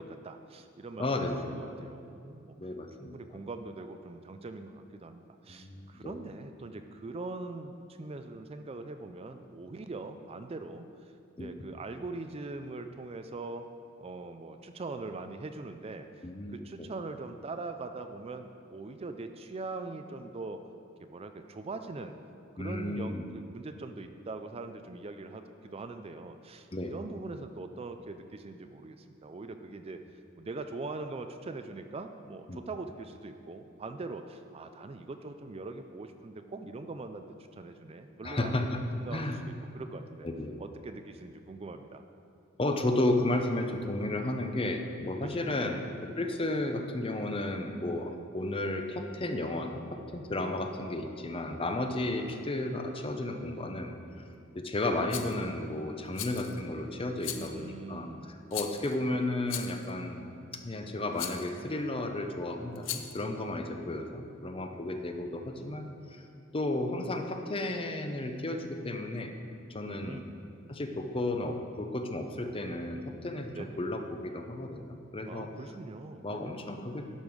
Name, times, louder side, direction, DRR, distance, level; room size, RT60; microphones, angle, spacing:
voice 1, 0.0-2.7 3.0-11.1 11.4-13.7 14.0-16.3 16.5-20.6 21.0-22.2 22.5-30.0 30.4-37.3 37.5-38.5 39.0-40.3 40.6-42.0 45.2-45.9 52.2-52.4 57.3-58.3 69.9-70.3 73.5-73.8 75.3-76.6, right 3 dB, 30° right, 8 dB, 0.4 m, -42 dB
voice 2, 1.0-1.6 2.6-3.2 5.5-6.1 11.4-11.5 16.2-16.9 22.6-23.2 26.7-26.9 32.5-32.6 38.2-38.8 39.1-39.4 40.2-40.6 42.6-53.9 54.5-60.2 60.6-66.2 66.5-69.3 69.7-70.2 70.7-73.5 73.8-75.5 76.2-77.1, left 1 dB, 30° left, 5 dB, 0.7 m, -33 dB
Rattle, 55.1-55.4 56.1-56.6 57.2-57.6 58.5-58.9 59.5-59.9 61.2-61.5 62.8-63.2, left 11 dB, 75° left, 0.6 m, -38 dB
11.5 x 5.4 x 6.2 m, 2.5 s
head